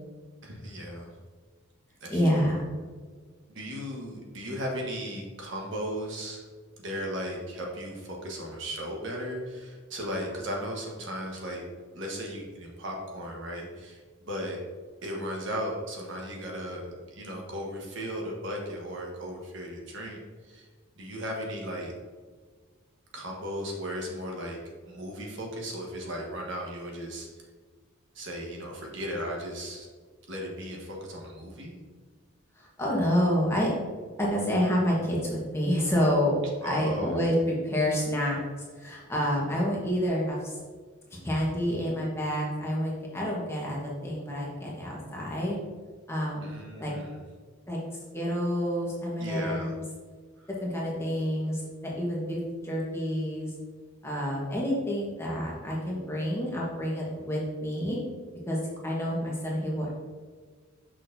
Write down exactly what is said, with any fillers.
Yeah, definitely. Yeah. Do you do you have any combos there, like, help you focus on a show better? To, like 'cause I know sometimes, like, let's say you eating popcorn, right? But it runs out, so now you gotta, you know, go refill the bucket or go refill your drink. Do you have any, like combos where it's more, like, movie focused? So if it's, like, run out, you'll just say, you know, "Forget it," I'll just let it be and focus on the movie? Oh, no, I like I say, I have my kids with me, so I Oh. always prepare snacks. Um, I will either have s candy in my bags, I would g I don't get at the thing, but I get outside, um, like Mm. like Skittles, Yeah. M&M's, different kinda things, like even beef jerkies, um, anything that I can bring, I'll bring it with me because I know my son, he will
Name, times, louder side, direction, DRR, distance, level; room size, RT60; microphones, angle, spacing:
voice 1, 0.4-1.1 2.0-2.5 3.5-6.4 6.8-11.7 11.9-14.6 15.0-20.2 20.4-20.7 21.0-21.9 23.1-24.6 24.9-27.3 28.1-29.9 30.3-31.8 36.6-37.2 46.4-47.2 49.2-49.7, equal, 55° right, -1 dB, 1.2 m, -36 dB
voice 2, 2.1-2.6 32.6-33.7 34.2-38.4 38.8-40.6 41.1-45.6 46.1-46.5 46.8-46.9 47.7-47.8 48.1-49.8 50.6-53.5 54.0-58.0 58.5-59.9, equal, 10° left, -4 dB, 1.2 m, -28 dB
6.4 x 6.1 x 2.7 m, 1.5 s
head